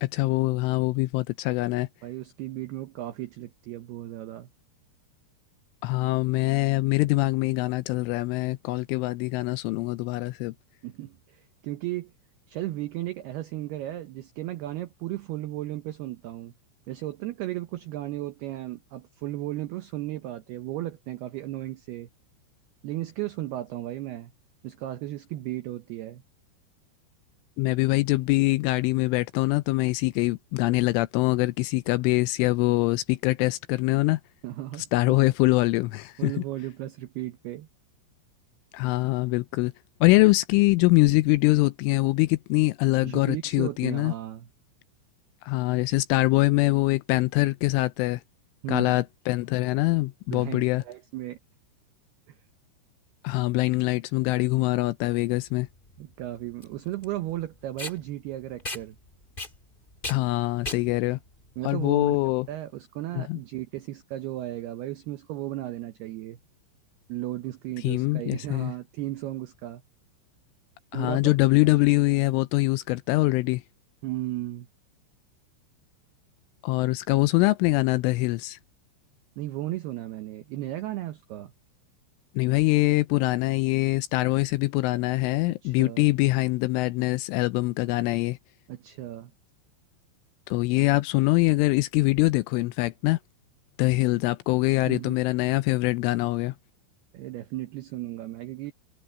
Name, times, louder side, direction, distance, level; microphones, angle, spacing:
voice 1, 0.0-1.9 5.8-10.5 27.6-34.2 34.7-36.4 38.7-39.7 40.0-44.1 45.4-48.2 48.7-50.8 53.2-55.7 60.1-61.2 61.6-62.5 63.1-63.4 67.8-68.7 70.9-73.6 76.6-78.6 82.4-88.4 90.5-93.2 93.8-96.5, left 21 dB, 85° left, 2.8 m, -24 dB
voice 2, 2.0-4.5 10.8-12.1 12.5-16.5 16.9-22.1 22.8-24.3 24.6-26.2 34.4-35.2 36.2-37.7 43.0-44.5 48.6-48.9 50.3-51.4 52.3-52.4 56.0-59.0 61.6-62.2 62.5-66.4 67.1-69.8 70.9-71.4 71.7-71.8 72.1-72.2 74.0-74.7 79.4-81.5 85.6-86.1 88.7-89.3 94.9-95.2 97.1-98.7, right 15 dB, 85° right, 2.2 m, -35 dB
Packing tape duct tape, 55.1-62.5, left 2 dB, 15° left, 1.9 m, -39 dB
omnidirectional pair, 6.0 m